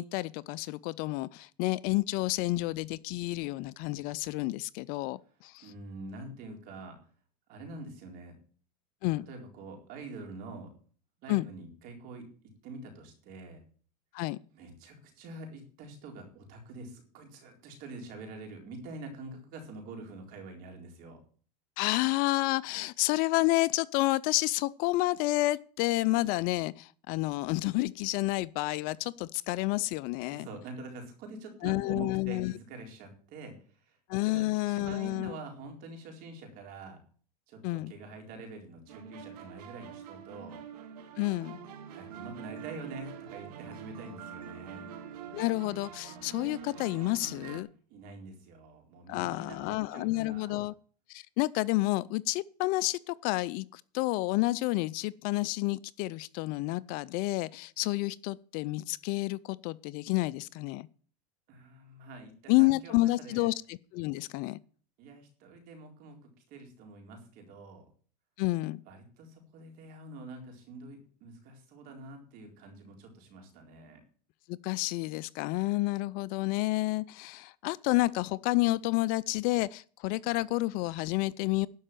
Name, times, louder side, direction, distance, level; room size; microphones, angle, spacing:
voice 1, 0.0-5.7 9.0-9.3 11.3-11.5 14.1-14.4 21.8-30.5 31.6-32.5 34.1-35.3 37.6-37.9 41.2-41.6 45.3-47.7 49.1-50.7 51.1-60.9 62.5-64.6 68.4-68.8 74.5-81.7, left 20 dB, 45° left, 0.4 m, -30 dB
voice 2, 5.6-7.0 7.5-8.4 9.3-10.7 11.2-12.3 12.6-13.6 14.5-21.2 30.3-34.0 34.2-37.0 37.5-40.6 41.9-44.9 47.9-50.7 61.5-63.5 65.0-67.9 68.9-74.0, right 2 dB, 50° right, 4.2 m, -46 dB
sound 1, 38.9-47.6, right 8 dB, 80° right, 2.8 m, -45 dB
12.0 x 5.5 x 8.9 m
supercardioid pair, 130°, 20 cm